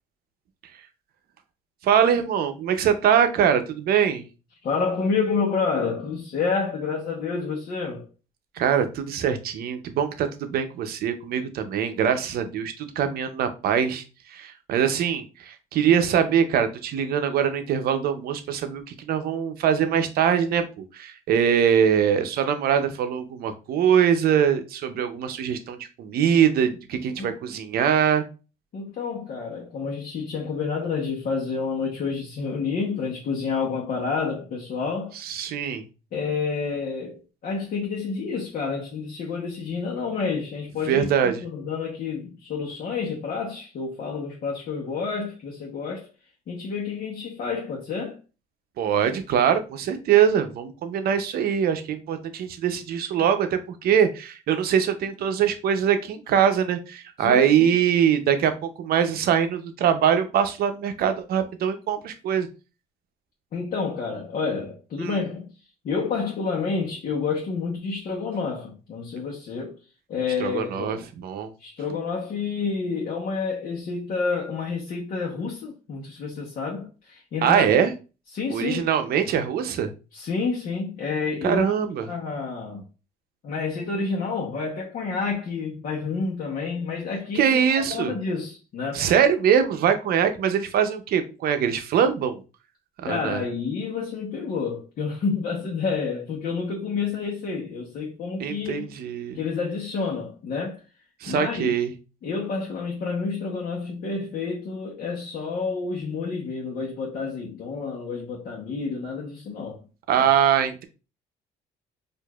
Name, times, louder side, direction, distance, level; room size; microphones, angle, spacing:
voice 1, 1.8-4.3 8.6-28.2 35.2-35.9 40.9-41.4 48.8-62.5 65.0-65.2 70.4-71.5 77.4-77.9 78.5-79.9 81.4-82.1 87.3-88.1 88.9-92.4 93.0-93.4 98.4-99.4 101.2-101.9 110.1-110.8, right 8 dB, 65° right, 0.6 m, -23 dB
voice 2, 4.6-8.1 27.2-27.3 28.7-35.1 36.1-41.1 41.4-46.1 46.5-48.2 57.2-57.7 63.5-65.5 65.8-69.8 70.1-71.0 71.6-77.7 78.3-78.9 80.1-81.8 82.1-82.8 83.4-89.0 93.0-98.9 99.3-100.8 101.3-101.8 102.2-109.8 110.2-110.3, left 5 dB, 55° left, 0.9 m, -29 dB
4.6 x 2.6 x 2.3 m
cardioid pair, 110°, 17 cm